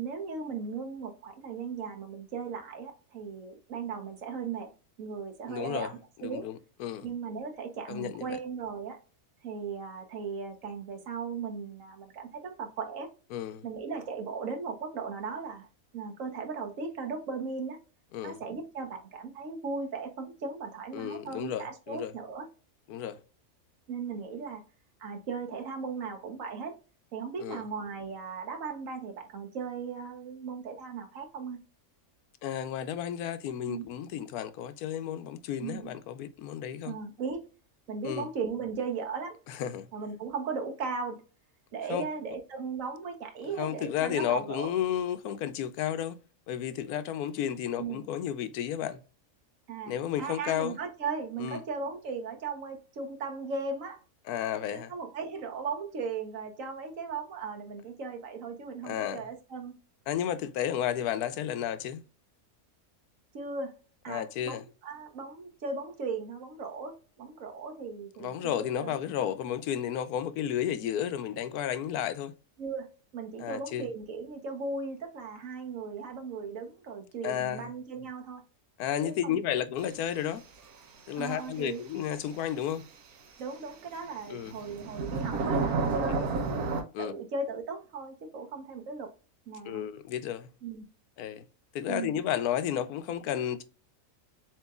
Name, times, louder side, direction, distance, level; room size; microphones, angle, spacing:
voice 1, 0.0-4.7 5.0-6.5 7.0-9.0 9.4-13.1 13.6-15.7 15.9-17.8 18.2-22.5 23.9-24.6 25.0-26.8 27.1-31.6 33.7-33.9 35.6-35.9 36.8-37.4 37.9-39.4 39.9-41.2 41.7-44.7 47.8-48.0 49.7-54.0 54.7-59.8 63.3-63.7 64.0-68.9 72.6-72.9 73.1-78.4 79.0-79.6 81.2-81.9 83.4-86.4 87.0-89.1 89.5-89.8 90.6-90.8 91.9-92.2, right 5 dB, 65° right, 1.4 m, -37 dB
voice 2, 5.5-5.9 6.2-7.1 7.9-8.4 13.3-13.6 18.1-18.4 20.9-22.1 22.9-23.2 27.4-27.6 32.4-36.9 38.0-38.3 39.5-39.9 41.9-42.1 43.6-46.2 46.5-49.0 49.9-50.8 51.4-51.6 54.3-54.9 58.8-59.2 60.1-62.0 64.1-64.6 68.2-72.3 73.4-73.9 77.2-77.7 78.8-80.4 81.1-82.9 84.3-84.5 86.9-87.2 89.6-90.5 91.2-91.4 91.7-93.6, left 10 dB, 90° left, 1.1 m, -32 dB
sound 1, 82.1-82.2 84.3-86.8, right 4 dB, 80° right, 1.3 m, -30 dB
7.4 x 3.0 x 2.3 m
omnidirectional pair, 1.5 m